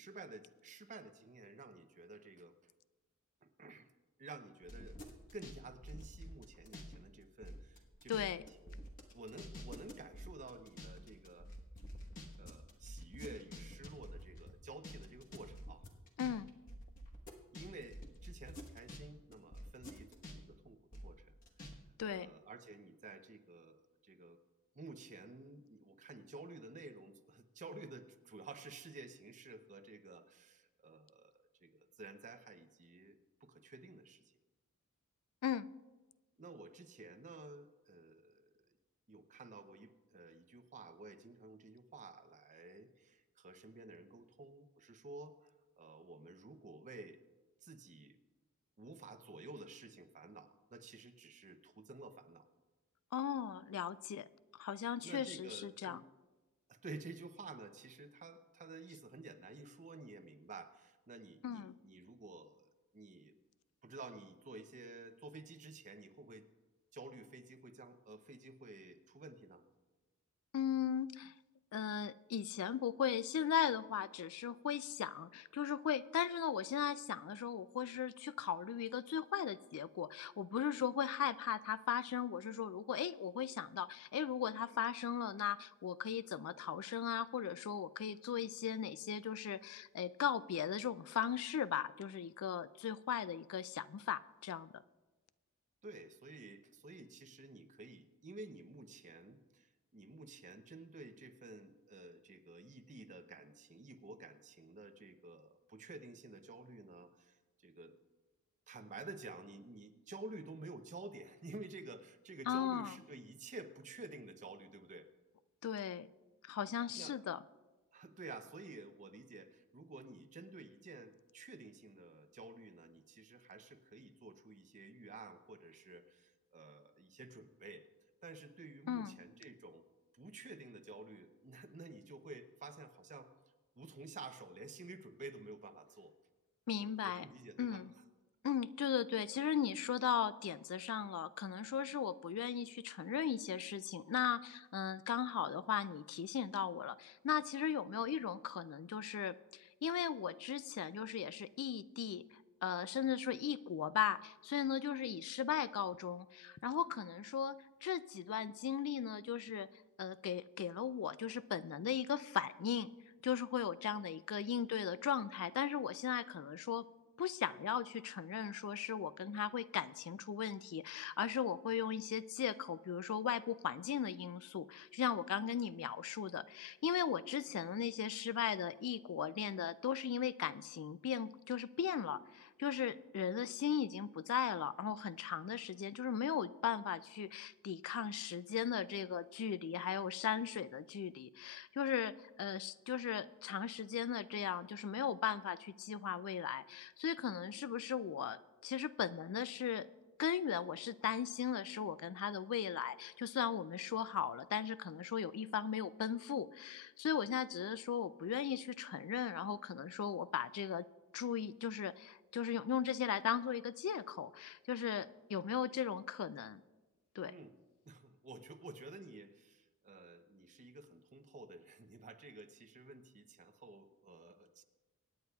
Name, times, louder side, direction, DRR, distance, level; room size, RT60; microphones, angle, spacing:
voice 1, 0.0-2.6 3.4-3.9 4.2-5.0 5.3-8.3 8.7-8.8 9.1-11.5 12.4-15.8 16.2-16.4 17.5-24.4 24.7-34.2 36.4-38.6 39.1-47.2 47.6-48.2 48.8-52.5 55.0-56.0 56.7-63.3 63.8-66.5 66.9-69.6 95.8-107.4 107.6-108.0 108.7-115.1 116.9-117.2 117.9-127.9 128.2-129.8 130.1-133.3 133.8-136.1 136.8-137.8 217.2-217.5 217.9-224.6, right 3 dB, 35° right, 9 dB, 0.6 m, -52 dB
sound 1, 4.6-7.0 7.2-19.0 19.3-21.7 22.0-22.1, equal, 40° left, 1.2 m, -49 dB
voice 2, 8.1-8.4 16.2-16.5 22.0-22.3 35.4-35.7 53.1-54.3 54.6-56.0 61.4-61.7 70.5-71.3 71.7-94.7 112.5-112.9 115.6-116.1 116.5-117.4 128.9-129.2 136.7-137.2 137.6-137.9 138.4-152.2 152.6-157.5 157.8-159.7 160.0-162.9 163.2-166.8 167.2-192.1 192.4-199.9 200.2-210.8 211.1-216.6 217.2-217.3, left 9 dB, 85° left, 18 dB, 0.3 m, -37 dB
24.5 x 9.5 x 2.3 m, 1.2 s
head